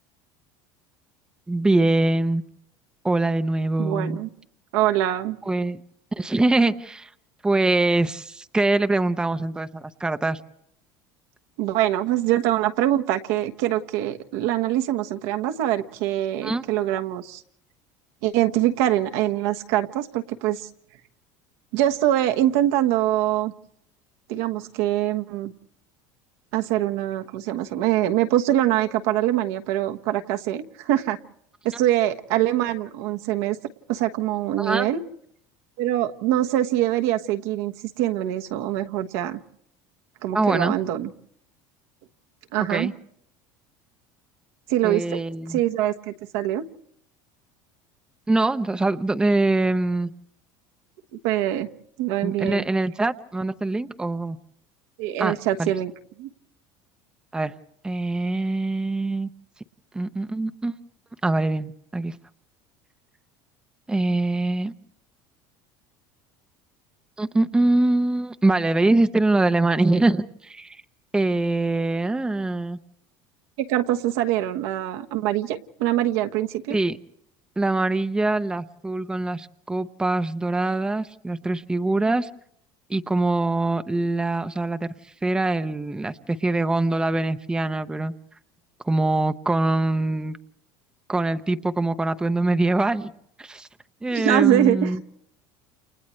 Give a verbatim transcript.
Bien, hola de nuevo. Bueno, hola. Pues, pues, ¿qué le preguntamos entonces a las cartas? Bueno, pues yo tengo una pregunta que quiero que la analicemos entre ambas, a ver qué, ¿Mm? qué logramos identificar en, en las cartas, porque pues yo estuve intentando, digamos que mm, hacer una, ¿cómo se llama eso? Me, me postulé a una beca para Alemania, pero para fracasé. Estudié alemán un semestre, o sea, como un Ajá. nivel, pero no sé si debería seguir insistiendo en eso o mejor ya como Ah, que lo bueno, abandono. Ajá. ok. ¿Sí lo viste? Eh, Sí, ¿sabes qué te salió? no, o sea, do- em, Pues lo en, el, envié en el chat, ¿me mandaste el link? O... sí, en el Ah, chat, sí, vale, el sí. link. A ver. Eh, sí. Mm, mm, mm, mm. Ah, vale, bien, aquí está. Eh, mm, mm, mm. Vale, debería insistir en lo de Alemania. Eh, ah. ¿Qué cartas te salieron? ¿La amarilla? ¿Una amarilla al principio? Sí, la amarilla, la azul con las copas doradas, las tres figuras, y como la, o sea, la tercera, el- la especie de góndola veneciana, pero como con, con el tipo como con atuendo medieval. Ah, sí. Em,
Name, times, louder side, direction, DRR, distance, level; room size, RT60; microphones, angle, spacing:
voice 1, 1.5-2.4 3.0-4.2 5.4-5.8 6.2-7.1 7.4-10.4 16.4-16.6 34.6-34.9 40.3-40.7 42.6-42.9 44.8-45.6 48.3-50.1 52.2-54.4 55.2-55.3 55.6-55.7 57.3-57.5 57.8-59.3 59.9-60.7 61.2-62.2 63.9-64.7 67.2-70.8 71.1-72.8 76.7-77.0 77.6-82.3 82.9-88.1 88.8-90.4 91.1-93.1 93.4-93.7 94.0-95.0, right 2 dB, 10° right, 10 dB, 0.7 m, -23 dB
voice 2, 3.8-4.3 4.7-5.4 11.6-17.4 18.2-20.7 21.7-23.5 24.3-25.5 26.5-31.2 31.6-33.6 33.9-35.0 35.8-39.4 40.2-41.1 42.5-42.9 44.7-45.2 45.5-46.7 51.2-51.7 52.0-52.6 55.0-55.9 56.2-56.3 73.6-76.8 94.1-94.9, right 13 dB, 75° right, 6 dB, 1.3 m, -24 dB
29.5 x 29.0 x 3.2 m, 0.71 s
supercardioid pair, 125°, 10 cm